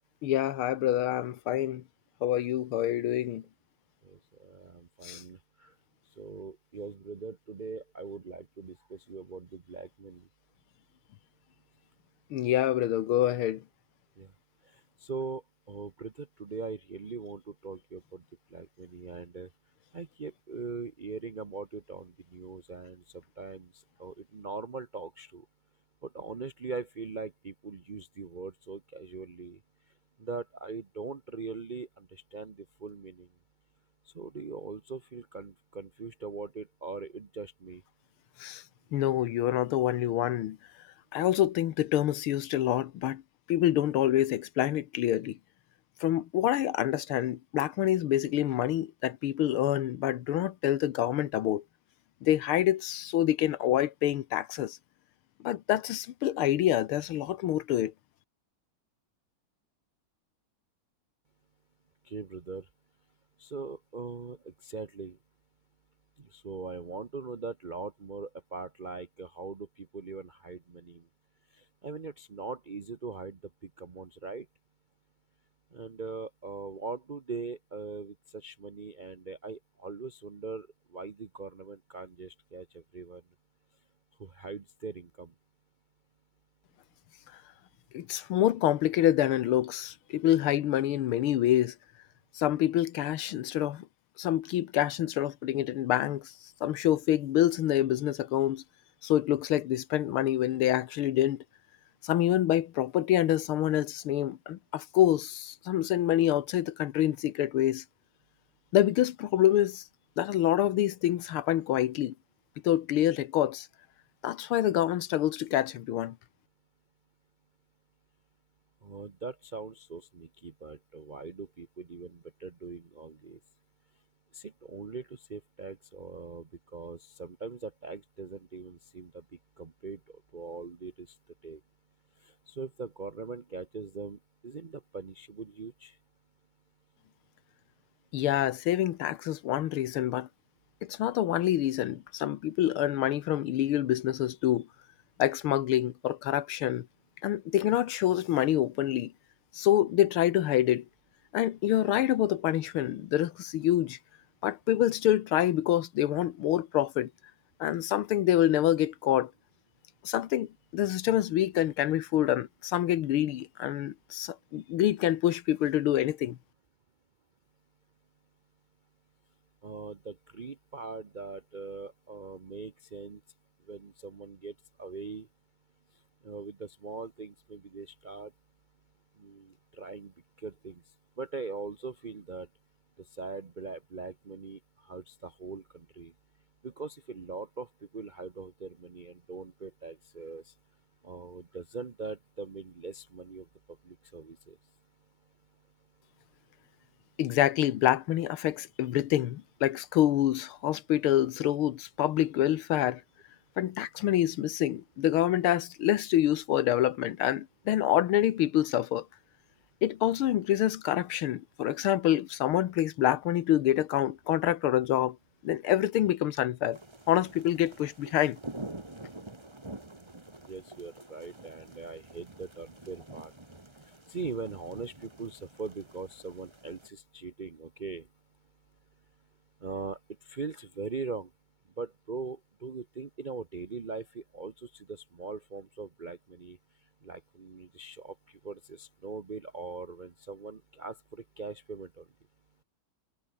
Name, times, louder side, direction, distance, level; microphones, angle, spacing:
voice 1, 0.2-1.8 2.2-3.4 5.0-5.2 12.3-13.6 38.4-38.6 38.9-40.6 41.1-43.2 43.5-45.4 46.0-51.6 52.2-54.8 55.4-57.9 87.9-91.7 92.3-93.9 94.2-96.3 96.6-98.6 99.0-101.4 102.0-107.8 108.7-109.8 110.2-112.1 112.6-113.7 114.2-116.2 138.1-140.3 140.9-144.7 145.2-146.9 147.2-149.1 149.5-150.9 151.3-154.0 154.4-157.1 157.6-159.3 160.0-166.4 197.2-203.0 203.6-209.1 209.8-215.2 215.4-216.8 217.1-218.4, left 12 dB, 85° left, 1.8 m, -26 dB
voice 2, 4.4-5.4 6.2-10.2 14.2-14.3 15.0-15.4 15.7-18.2 18.5-19.5 19.9-23.0 23.4-23.7 24.0-25.4 26.1-29.6 30.2-31.9 32.3-33.3 34.1-37.8 62.1-62.6 63.4-64.4 64.6-65.2 66.3-69.7 69.9-71.0 71.8-73.4 73.8-74.4 75.7-80.7 80.9-82.7 82.9-83.2 84.2-85.3 118.8-123.4 124.3-129.1 129.6-130.0 130.3-131.1 131.4-131.6 132.5-134.2 134.4-135.9 169.6-173.2 173.7-174.5 174.8-175.3 176.2-178.3 179.2-179.5 179.8-180.1 180.4-180.8 181.2-182.5 183.2-184.6 184.9-186.1 186.6-187.7 187.9-190.4 191.0-193.4 193.9-194.5 220.5-223.3 224.1-228.0 229.6-230.0 230.3-231.3 231.8-236.6 237.0-238.1 238.4-240.9 241.4-242.0, right 4 dB, 75° right, 0.4 m, -41 dB
sound 1, 216.7-226.9, right 2 dB, 15° right, 2.0 m, -47 dB
omnidirectional pair, 2.3 m